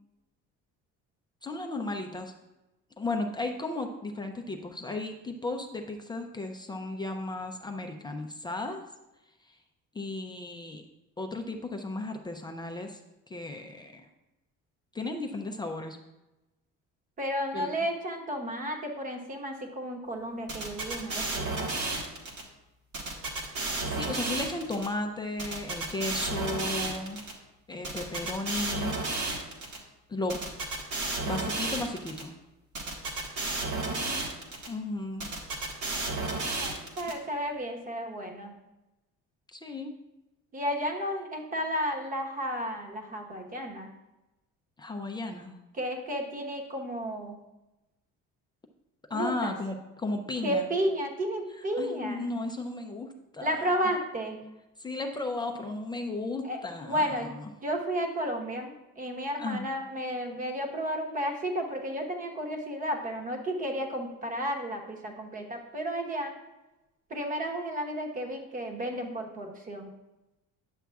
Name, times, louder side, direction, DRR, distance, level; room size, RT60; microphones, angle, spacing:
voice 1, 1.4-2.3 3.0-8.8 9.5-9.6 9.9-10.8 11.2-13.0 13.3-14.1 14.9-16.0 17.5-17.7 23.8-27.2 27.7-29.0 30.1-30.4 31.2-32.3 34.6-35.3 39.5-39.9 44.8-45.5 49.1-50.7 51.8-53.7 54.8-57.5 59.4-59.7, left 2 dB, 15° left, 3 dB, 0.3 m, -35 dB
voice 2, 17.2-21.8 33.7-34.3 36.6-36.7 37.0-38.5 40.5-43.9 45.8-47.4 49.1-49.5 50.4-52.2 53.4-54.4 56.4-56.6 56.8-57.3 57.6-66.3 67.1-69.9, equal, 25° right, 3 dB, 1.0 m, -32 dB
sound 1, 20.5-22.4 22.9-24.9 25.4-27.3 27.8-29.8 30.3-32.2 32.7-34.7 35.2-37.1, right 3 dB, 65° right, 1.6 m, -32 dB
10.0 x 7.1 x 2.3 m, 1.0 s
cardioid pair, 165°, 32 cm